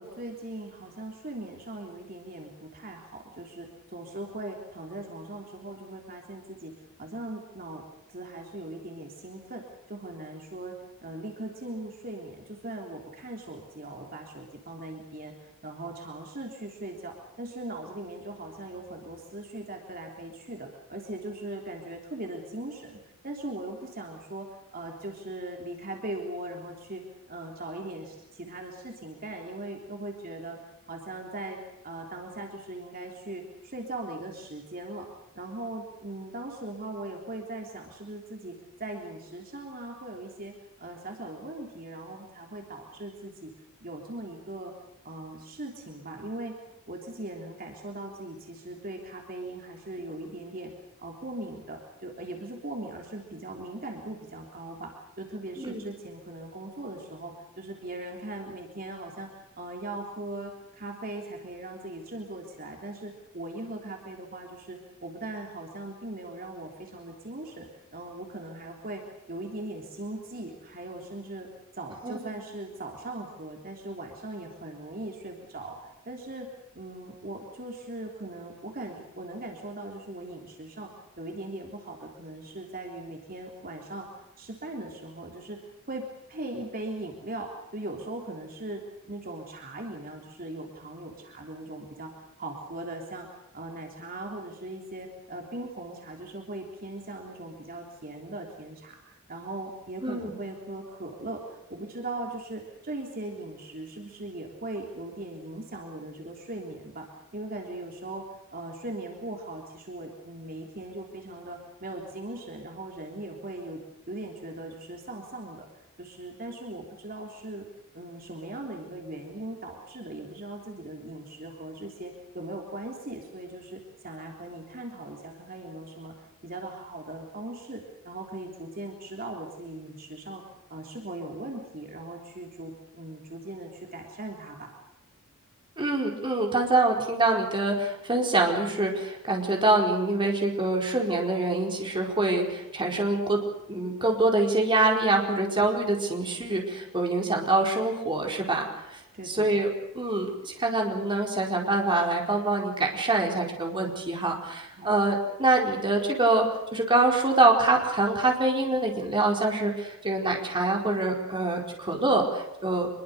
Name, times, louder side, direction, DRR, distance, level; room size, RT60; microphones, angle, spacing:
voice 1, 0.0-6.7 7.0-7.8 8.1-30.6 30.9-35.1 35.3-43.5 43.8-44.7 45.0-46.5 46.9-50.7 51.0-69.0 69.3-71.5 71.7-75.8 76.0-80.9 81.2-84.1 84.4-85.6 85.9-92.1 92.4-93.3 93.5-107.1 107.3-108.2 108.5-115.7 116.0-117.6 117.9-126.1 126.4-130.4 130.7-134.7 145.5-145.6 149.1-149.5 154.7-154.9, right 2 dB, 45° right, 1 dB, 3.3 m, -39 dB
voice 2, 100.0-100.3 135.8-143.4 143.7-149.0 149.3-149.7 149.9-156.5 156.7-162.9, right 2 dB, 25° right, 1 dB, 4.6 m, -25 dB
25.5 x 22.5 x 6.7 m, 0.92 s
head